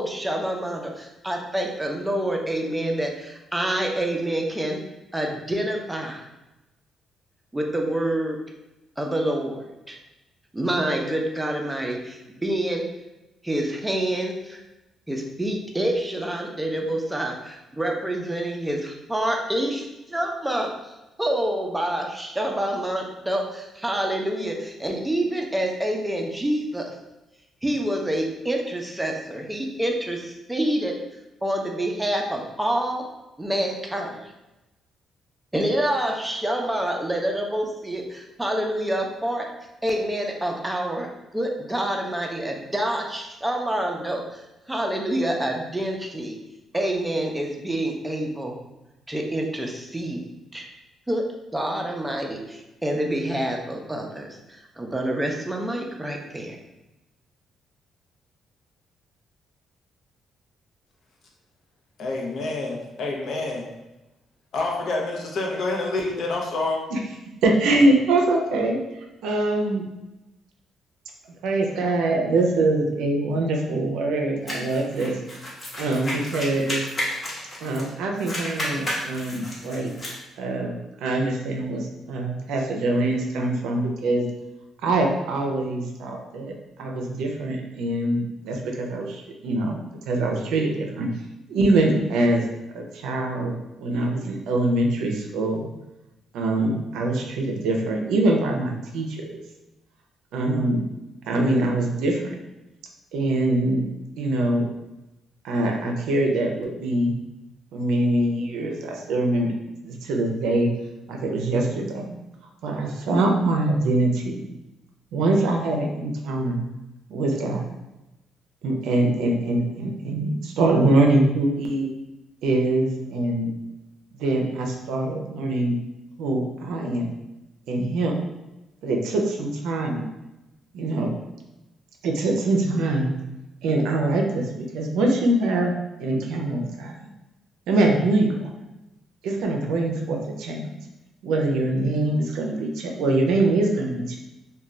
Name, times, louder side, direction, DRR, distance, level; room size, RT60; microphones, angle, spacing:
voice 1, 0.0-4.8 5.1-6.2 7.5-8.4 9.0-10.0 10.5-12.9 13.4-14.6 15.1-20.9 21.2-26.9 27.6-30.9 31.4-33.0 33.4-34.3 35.5-39.5 39.8-46.4 46.7-48.6 49.1-50.2 50.5-50.7 51.1-51.3 51.5-56.6, right 1 dB, 10° right, 1 dB, 0.5 m, -27 dB
voice 2, 62.0-63.7 64.5-66.8, left 2 dB, 65° left, -1 dB, 0.6 m, -27 dB
voice 3, 67.4-69.9 71.4-75.2 75.8-76.8 77.6-79.9 80.4-84.2 84.8-86.5 86.8-91.1 91.5-92.5 92.7-95.7 96.3-99.4 100.3-100.8 101.3-102.4 103.1-103.8 104.2-104.6 105.4-107.2 107.7-109.6 109.8-110.7 111.1-112.2 112.6-114.5 115.1-116.6 117.1-117.7 118.6-121.9 122.4-123.6 124.2-125.8 126.2-127.1 127.7-128.2 128.8-130.1 130.7-131.1 132.0-133.1 133.6-135.7 136.0-137.1 137.7-138.5 139.2-140.8 141.2-144.2, right 2 dB, 85° right, 2 dB, 0.4 m, -23 dB
sound 1, 74.5-77.9 78.2-80.2, left 1 dB, 30° left, 0.9 m, -32 dB
2.4 x 2.2 x 3.1 m, 0.98 s
cardioid pair, 90°, 0 cm